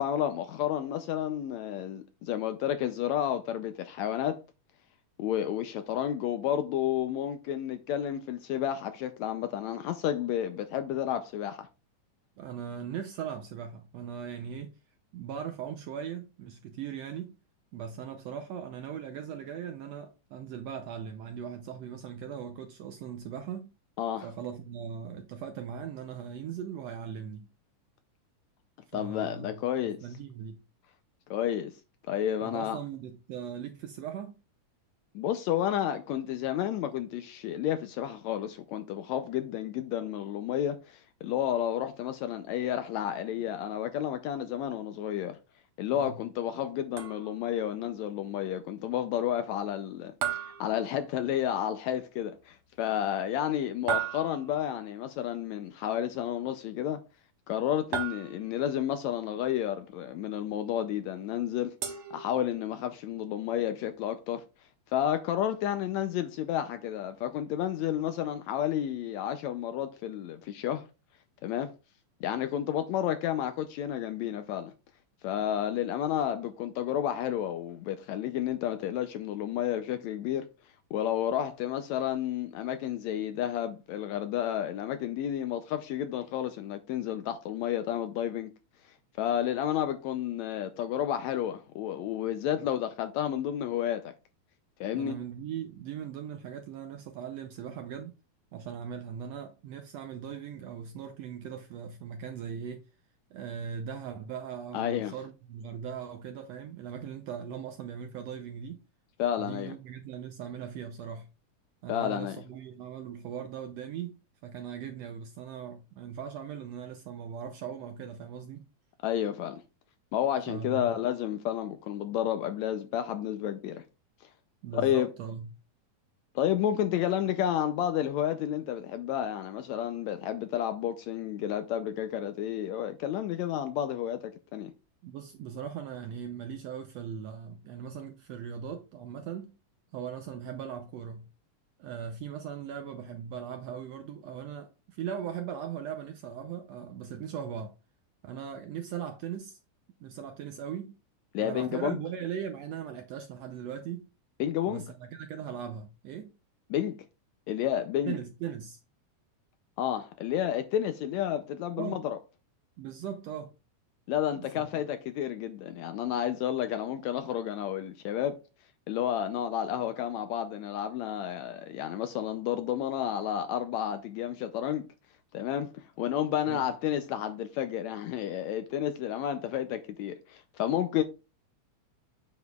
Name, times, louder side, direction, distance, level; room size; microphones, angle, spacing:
voice 1, 0.0-4.4 5.2-11.7 24.0-24.3 28.9-30.0 31.3-31.7 32.1-32.8 35.2-45.4 45.8-57.0 57.5-61.7 62.1-64.4 64.9-70.9 71.4-71.7 72.2-74.7 75.2-80.5 80.9-88.5 89.2-94.1 94.8-95.2 104.7-105.1 109.2-109.8 111.9-112.4 119.0-119.6 120.1-123.8 124.7-125.1 126.4-134.7 151.3-152.0 154.4-154.8 156.7-157.0 157.5-158.2 159.8-162.2 164.1-168.4 168.9-174.9 175.3-181.0, left 11 dB, 80° left, 1.7 m, -31 dB
voice 2, 12.4-14.8 15.1-17.3 17.7-23.7 24.2-27.5 28.9-30.6 32.4-34.4 45.9-46.2 92.6-92.7 94.9-98.1 98.5-102.9 103.3-108.8 109.4-111.3 111.8-114.2 114.4-118.7 120.5-120.9 124.6-125.5 135.0-139.5 139.9-141.3 141.8-147.7 148.2-149.6 150.0-150.9 151.4-154.1 154.7-156.3 158.1-158.8 161.8-162.0 162.8-163.5 164.4-164.6 176.5-176.6, right 8 dB, 80° right, 1.5 m, -39 dB
sound 1, 47.0-47.6 50.2-51.5 53.9-54.8 57.9-58.7 61.8-62.8, right 10 dB, 60° right, 1.7 m, -36 dB
8.0 x 6.9 x 2.3 m
omnidirectional pair, 3.6 m